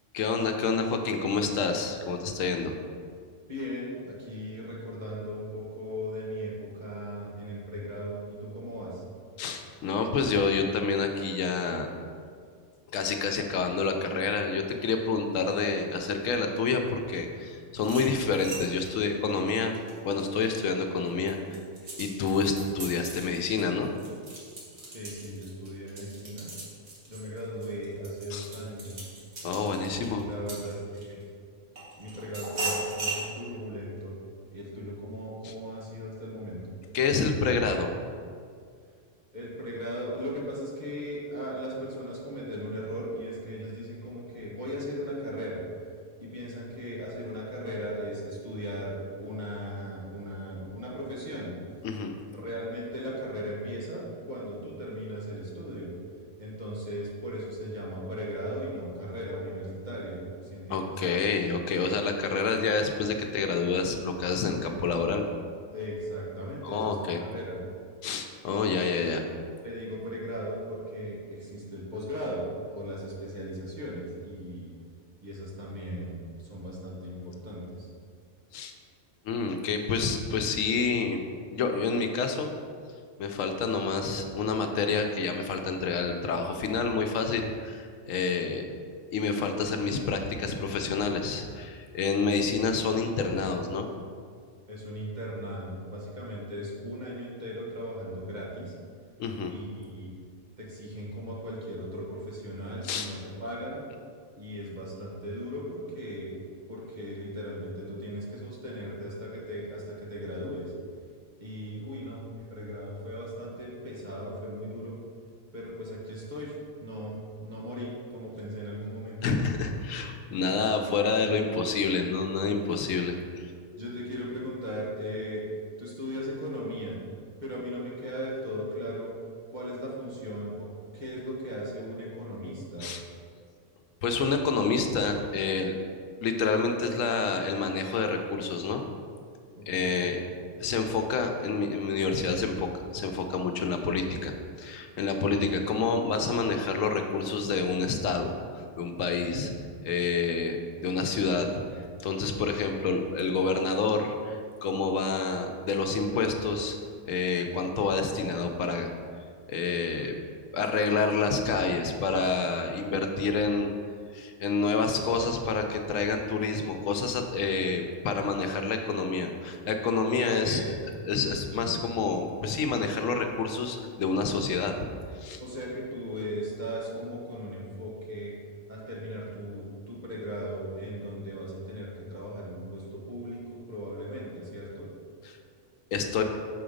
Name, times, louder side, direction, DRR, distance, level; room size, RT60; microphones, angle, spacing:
voice 1, 0.1-2.7 9.4-11.9 12.9-19.7 20.0-21.6 22.0-23.9 28.3-28.5 29.4-30.3 35.4-35.5 36.9-37.9 51.8-52.2 60.7-65.2 66.6-67.2 68.0-69.2 78.5-78.7 79.2-81.2 81.5-82.5 83.2-88.6 89.1-93.9 99.2-99.5 102.8-103.1 119.2-123.5 132.8-133.0 134.0-135.7 136.2-138.8 139.7-140.2 140.6-144.3 144.6-149.5 149.8-151.5 152.0-156.8 157.0-158.9 159.5-160.1 160.5-163.7 164.1-170.6 171.0-174.7 175.2-175.4 185.2-185.4 185.9-186.2, left 4 dB, 90° left, 5 dB, 1.0 m, -28 dB
voice 2, 3.5-9.0 22.4-22.6 24.9-26.5 27.1-29.0 30.1-30.8 31.1-31.2 32.0-34.1 34.5-36.8 39.3-45.6 46.2-51.5 52.3-55.9 56.4-60.9 65.7-67.6 69.6-72.5 72.7-74.7 75.2-77.9 94.7-98.7 99.5-100.1 100.6-103.8 104.4-106.4 106.7-110.7 111.4-114.9 115.5-117.1 117.4-119.3 123.7-125.4 125.8-127.0 127.4-129.1 129.5-130.6 130.9-132.9 139.5-139.9 170.2-170.7 175.4-178.3 178.7-183.4 183.7-184.9, equal, 40° right, -5 dB, 1.4 m, -37 dB
sound 1, 17.7-20.6 21.1-31.2 31.8-33.2, right 3 dB, 55° right, 1.6 m, -39 dB
6.4 x 3.9 x 4.9 m, 2.1 s
omnidirectional pair, 1.3 m